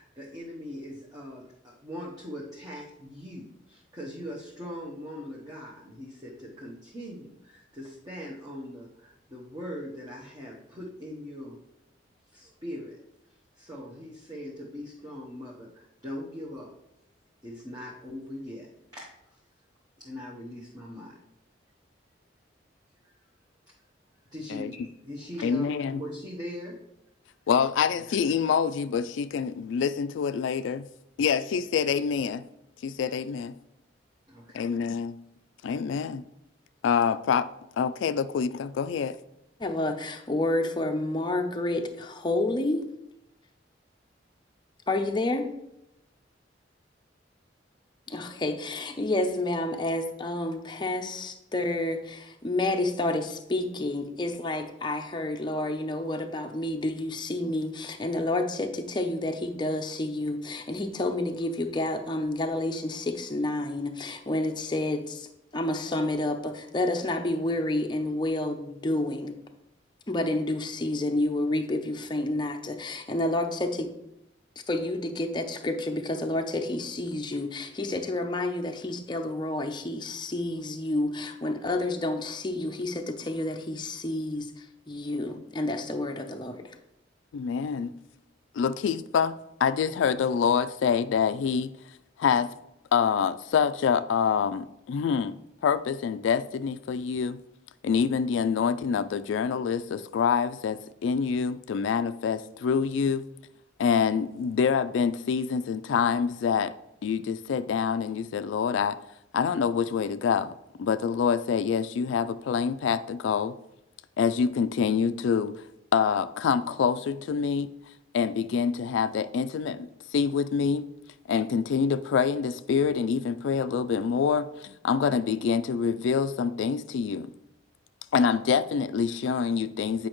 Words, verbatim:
The enemy is uh, want to attack you because you're a strong woman of God. He said to continue to stand on the, the word that I have put in your spirit. So he said to be strong, mother. Don't give up. It's not over yet. And I release my mind. Did she, did she, Amen. Uh, was she there? Well, I didn't see emoji, but she can listen to it later. Yeah, she said amen. She said amen. Okay. Amen. Amen. Uh, prop. Okay, Laquita, go ahead. I have a word for Margaret Holy. Are you there? Okay. Yes, ma'am. As um Pastor Maddie started speaking, it's like I heard, Lord, you know, what about me? Do you see me? And the Lord said to tell you that he does see you. And he told me to give you Gal- um, Galatians six nine when it says, I'm going to sum it up. Let us not be weary in well-doing, but in due season you will reap if you faint not. And the Lord said to for you to get that scripture because the Lord said he sees you. He said to remind you that he's El Roi. He sees you. When others don't see you, he said to tell you that he sees you. And that's the word of the Lord. Amen. Lakeisha, I just heard the Lord say that he has uh, such a um, purpose and destiny for you. And even the anointing of the journalists, the scribes that's in you to manifest through you. And there have been seasons and times that you just sat down and you said, Lord, I, I don't know which way to go. But the Lord said, yes, you have a plain path to go as you continue to uh, come closer to me and begin to have that intimacy with me and continue to pray in the spirit and even pray a little bit more. I'm going to begin to reveal some things to you. And I'm definitely showing you things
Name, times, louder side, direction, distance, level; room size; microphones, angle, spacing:
voice 1, 0.0-11.5 12.3-13.0 13.5-16.7 17.4-18.7 18.9-19.1 20.0-21.2 23.0-23.1 24.3-26.8 34.3-34.7, equal, 20° right, 1.0 m, -41 dB
voice 2, 25.4-26.0 27.5-30.9 31.2-32.5 32.8-33.5 34.5-35.2 35.6-36.2 36.8-37.5 37.8-39.2 87.3-87.9 88.5-91.8 92.2-92.5 92.9-95.4 95.6-97.4 97.8-103.3 103.8-106.7 107.0-109.0 109.3-113.5 114.2-115.5 115.9-117.7 118.1-120.9 121.3-127.3 128.1-130.1, left 6 dB, 75° left, 0.3 m, -26 dB
voice 3, 39.6-42.9 44.9-45.5 48.1-65.3 65.5-69.4 70.1-73.9 74.7-86.7, left 2 dB, 25° left, 0.6 m, -29 dB
8.4 x 5.2 x 3.0 m
head